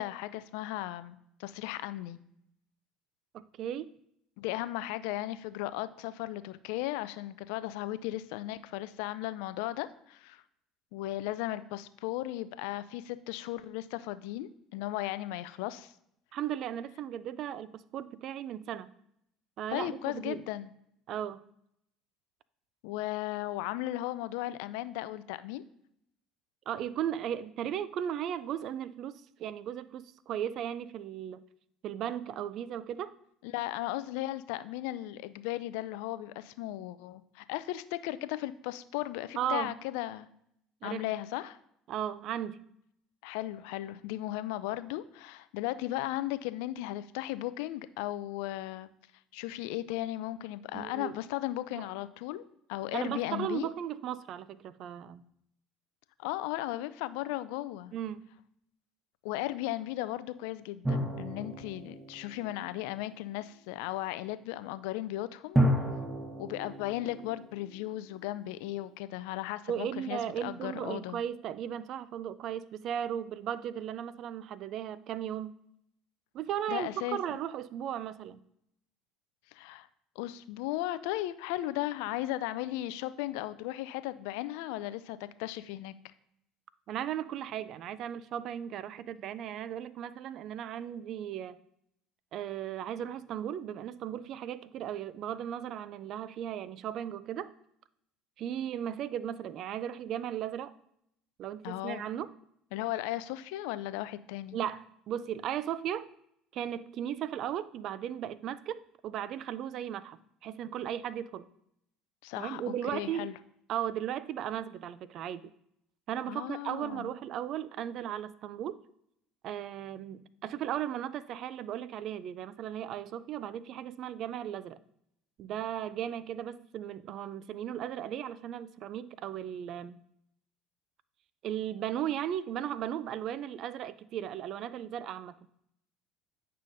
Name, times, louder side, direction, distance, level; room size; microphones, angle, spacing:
voice 1, 0.0-2.2 4.4-10.4 10.9-15.9 19.7-20.7 22.8-25.6 33.4-40.3 40.8-41.6 43.2-48.9 49.3-52.4 52.7-53.7 56.2-57.9 59.2-65.6 66.4-71.2 76.7-77.2 79.5-79.9 80.2-85.9 101.6-102.0 102.7-104.6 112.2-113.4 116.3-117.1, left 15 dB, 75° left, 0.3 m, -36 dB
voice 2, 3.3-4.0 16.3-18.9 19.6-20.4 21.1-21.4 26.7-31.4 31.8-33.2 39.4-39.7 40.8-41.0 41.9-42.6 50.7-51.1 51.7-51.8 52.9-55.2 57.9-58.3 69.7-75.5 76.3-78.4 86.9-91.6 92.3-97.5 98.4-100.7 101.4-102.3 104.5-106.1 106.5-111.5 112.4-113.4 113.7-115.5 116.1-118.8 119.4-124.8 125.4-130.0 131.4-135.4, right 10 dB, 55° right, 0.4 m, -36 dB
sound 1, 60.8-63.2 65.6-68.5, equal, 15° right, 1.3 m, -32 dB
8.8 x 5.5 x 2.6 m
hypercardioid pair, 65°, 0 cm